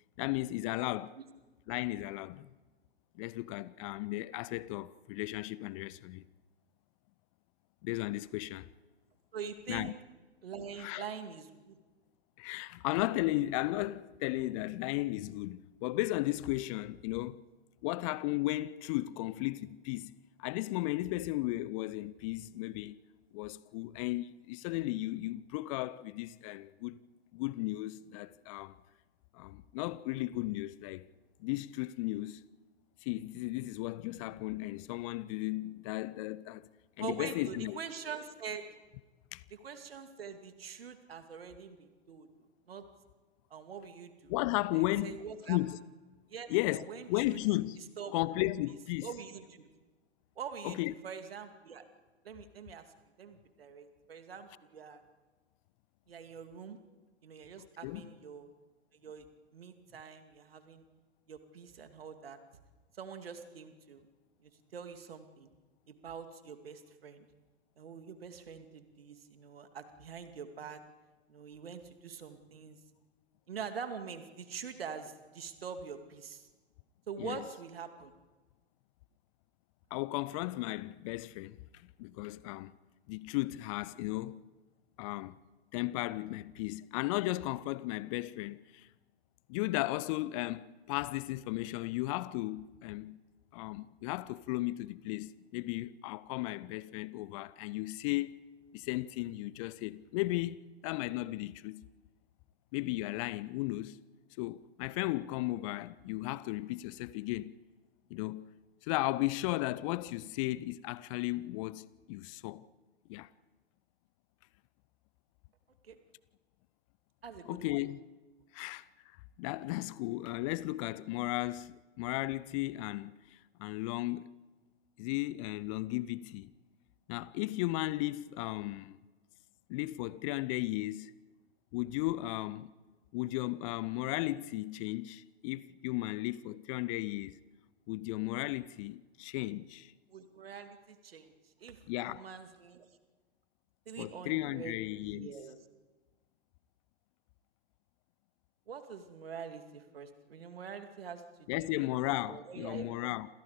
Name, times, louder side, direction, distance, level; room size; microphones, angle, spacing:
voice 1, 0.2-1.2 1.7-2.5 3.2-6.2 7.8-8.7 9.7-9.9 10.8-11.0 12.4-17.4 17.8-23.0 23.3-26.9 27.3-28.7 29.3-31.0 31.4-32.4 33.0-36.6 37.0-37.8 39.3-39.4 44.3-45.2 45.5-45.8 46.5-47.8 48.1-49.1 50.6-50.9 57.8-58.0 77.2-77.4 79.9-81.6 82.0-82.7 83.1-84.4 85.0-85.3 85.7-88.9 89.5-93.2 93.5-98.4 98.7-100.6 100.8-101.8 102.7-104.0 104.4-107.5 108.1-108.5 108.8-112.6 113.1-113.3 117.5-118.0 118.5-118.8 119.4-124.3 125.0-126.5 127.1-129.0 129.7-131.1 131.7-132.7 133.1-137.4 137.9-139.9 141.9-142.2 144.0-145.3 151.5-153.3, left 18 dB, 30° left, 0.7 m, -35 dB
voice 2, 9.3-9.9 10.4-11.8 37.0-38.7 39.5-42.3 42.7-42.9 43.5-44.3 44.7-45.6 46.3-47.4 47.8-48.1 49.0-49.7 50.4-51.9 52.2-55.0 56.1-56.8 57.2-58.5 58.9-59.3 59.5-60.8 61.3-62.4 63.0-64.1 64.4-65.5 65.9-67.3 67.8-70.8 71.3-72.8 73.5-76.5 77.1-78.1 115.8-116.0 117.2-117.8 140.1-142.9 143.9-145.6 148.7-151.9 152.3-152.9, right 6 dB, 65° right, 2.5 m, -45 dB
28.0 x 28.0 x 5.1 m
figure-of-eight pair, 105°, 32 cm